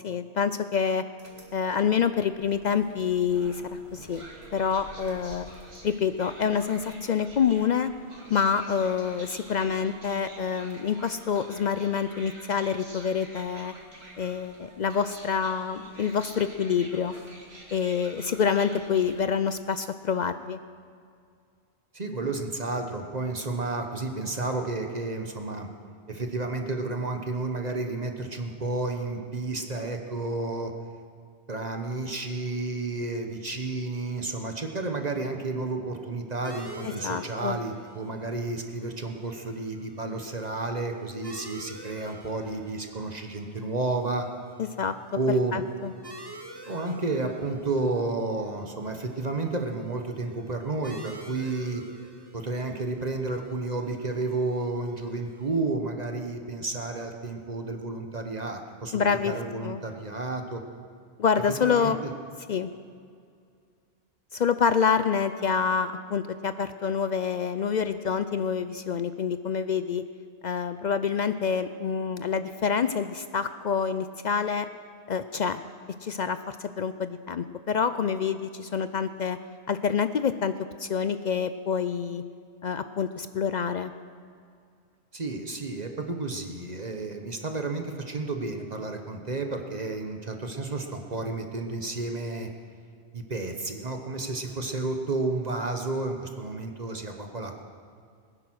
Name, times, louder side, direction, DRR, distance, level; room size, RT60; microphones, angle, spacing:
voice 1, 0.0-1.0 1.5-4.3 4.5-5.5 5.8-7.9 8.3-13.7 14.2-17.1 17.7-20.6 36.8-37.6 44.6-44.9 45.5-45.9 58.9-59.3 59.6-59.8 61.2-62.0 62.5-62.7 64.3-70.0 70.4-74.7 75.1-75.6 76.0-79.4 79.7-80.5 80.8-82.2 82.6-83.9, left 6 dB, 55° left, 11 dB, 0.5 m, -27 dB
sound 1, 1.2-19.2, right 1 dB, 65° right, 2.6 m, -48 dB
voice 2, 21.9-25.7 26.1-30.7 31.5-44.3 45.2-45.6 46.7-51.8 52.3-60.6 61.6-61.9 85.1-92.5 93.1-97.6, right 3 dB, 40° right, 4 dB, 1.2 m, -31 dB
sound 2, 36.4-55.6, right 1 dB, 20° right, 1.3 m, -48 dB
21.0 x 9.9 x 6.2 m, 2.3 s
omnidirectional pair, 1.2 m